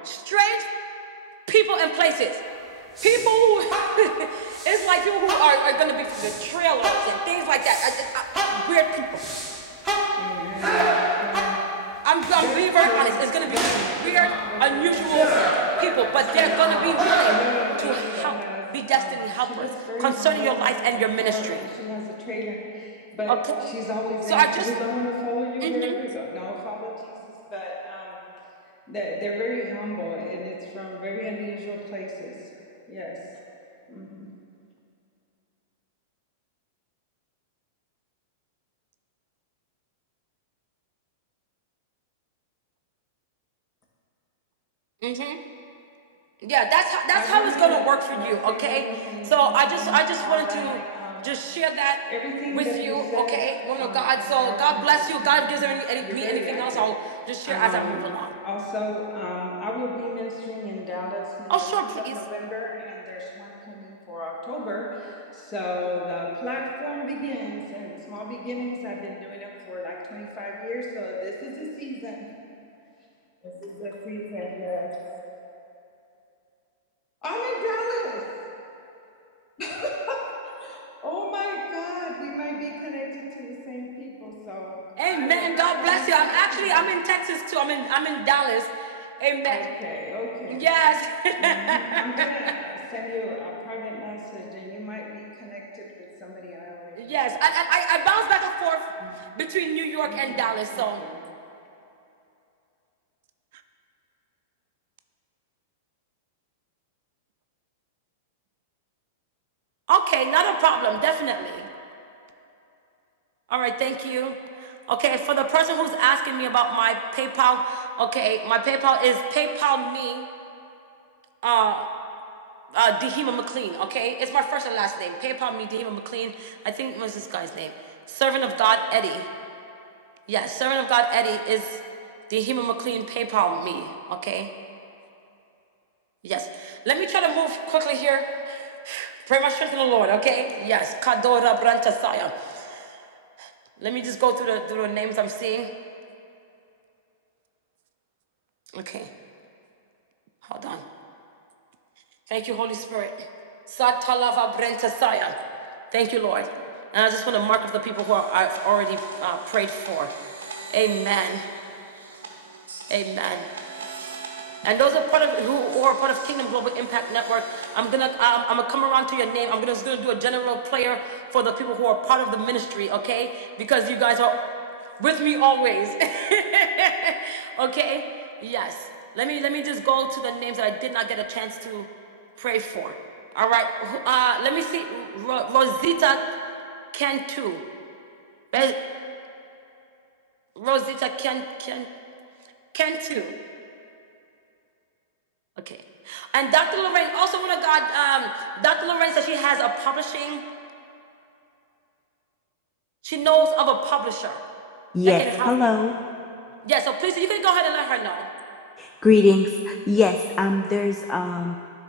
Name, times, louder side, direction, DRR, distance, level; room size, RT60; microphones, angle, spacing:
voice 1, 0.1-0.6 1.5-2.3 3.0-9.1 12.0-14.3 14.6-15.3 15.8-17.4 17.8-18.3 18.7-19.7 20.0-21.6 23.3-23.6 24.3-24.7 25.6-26.0 45.0-45.4 46.4-48.8 49.3-50.8 51.2-52.0 52.5-56.9 57.3-58.3 61.5-62.1 85.0-88.9 89.2-89.7 90.5-92.3 97.0-98.8 99.4-101.0 109.9-111.7 113.5-114.4 114.6-120.2 121.4-121.9 122.7-127.7 128.1-129.3 130.3-131.8 132.3-134.5 136.2-142.9 143.4-143.5 143.8-145.7 148.7-149.1 150.5-150.8 152.3-153.3 153.7-155.3 155.9-156.5 156.9-160.1 160.7-161.5 162.9-163.5 164.6-174.4 175.0-178.0 178.4-178.8 179.1-181.8 182.4-182.9 183.3-186.2 186.9-187.6 188.5-188.7 190.6-191.9 192.7-193.3 195.7-195.8 196.1-200.4 203.0-204.4 205.2-205.5 206.6-208.3, right 9 dB, 65° right, 9 dB, 0.3 m, -23 dB
sound 1, 3.0-3.4 3.7-4.2 4.5-4.9 5.3-5.7 6.1-6.5 6.8-8.0 8.3-11.7 12.2-13.2 13.5-18.0, right 1 dB, 10° right, 1.2 m, -25 dB
voice 2, 10.1-10.9 11.2-11.6 12.4-12.6 12.8-13.2 13.5-15.5 16.3-28.2 28.9-32.4 32.9-33.2 33.9-34.3 47.1-47.8 48.1-51.3 52.1-56.9 57.4-58.0 58.4-72.3 73.4-75.2 77.2-78.3 79.6-86.9 89.5-90.7 91.4-97.2 99.0-99.2 100.0-100.4 100.7-101.2, left 1 dB, 30° left, -3 dB, 1.6 m, -32 dB
sound 2, 157.9-168.2, right 4 dB, 90° right, 0.7 m, -39 dB
voice 3, 204.9-205.9 208.8-211.6, left 3 dB, 15° left, 4 dB, 0.3 m, -21 dB
9.8 x 3.6 x 4.1 m, 2.7 s
hypercardioid pair, 110°, 0 cm